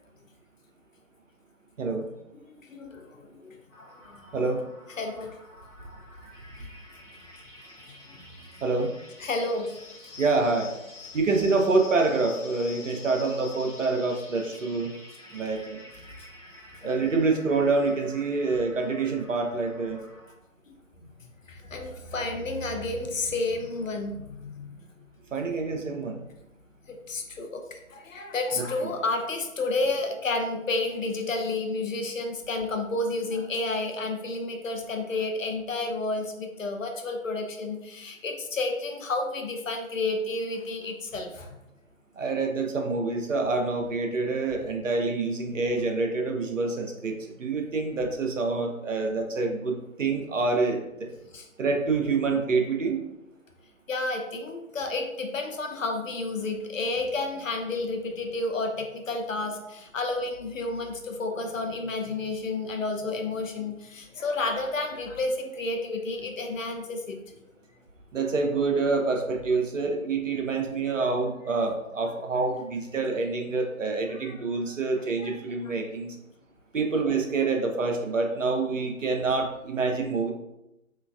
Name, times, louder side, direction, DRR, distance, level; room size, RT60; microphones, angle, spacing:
voice 1, 2.6-4.3 5.0-5.4 6.6-6.7 7.8-8.2 9.2-9.7 16.8-17.0 21.5-24.9 26.9-41.6 51.3-51.5 53.9-67.4 74.1-74.3 75.2-75.4 75.6-75.7, left 2 dB, 70° left, 4 dB, 0.6 m, -31 dB
sound 1, 3.7-20.3, left 3 dB, 15° left, 1.1 m, -48 dB
voice 2, 10.2-10.7 11.1-14.9 15.3-15.8 16.8-20.0 25.3-26.2 28.6-28.9 42.2-51.1 51.6-53.0 68.1-76.2 76.7-80.3, right 3 dB, 65° right, 3 dB, 0.7 m, -27 dB
3.2 x 3.0 x 2.3 m, 0.91 s
figure-of-eight pair, 150°, 41 cm